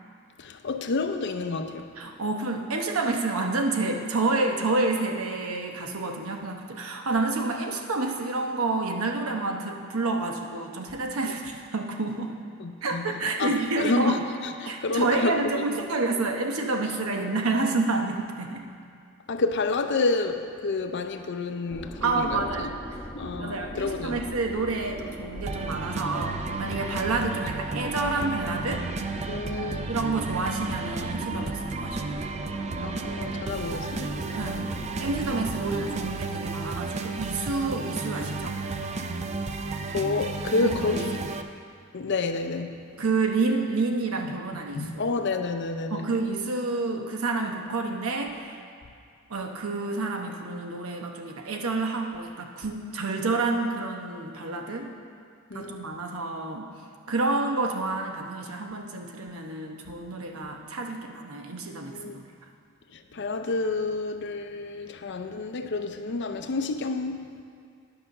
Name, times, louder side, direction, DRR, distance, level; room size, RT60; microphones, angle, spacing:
voice 1, 0.4-2.0 11.2-11.4 12.6-15.8 19.3-22.7 23.1-24.3 26.7-27.1 29.3-29.9 32.8-34.2 39.9-41.1 41.9-42.8 44.3-46.1 55.5-56.0 61.9-62.2 62.9-67.4, left 3 dB, 55° left, 7 dB, 0.6 m, -30 dB
voice 2, 2.0-12.3 12.8-14.2 14.6-18.7 22.0-22.8 23.4-28.9 29.9-32.0 32.3-32.4 34.3-38.6 40.6-41.2 43.0-45.1 45.9-48.6 49.3-54.9 55.5-56.7 57.1-62.2, right 3 dB, 75° right, 3 dB, 0.9 m, -29 dB
sound 1, 21.7-36.1, equal, 5° left, 0.9 m, -40 dB
sound 2, 25.4-41.4, right 3 dB, 30° right, 0.4 m, -33 dB
9.9 x 5.6 x 6.6 m, 2.3 s
head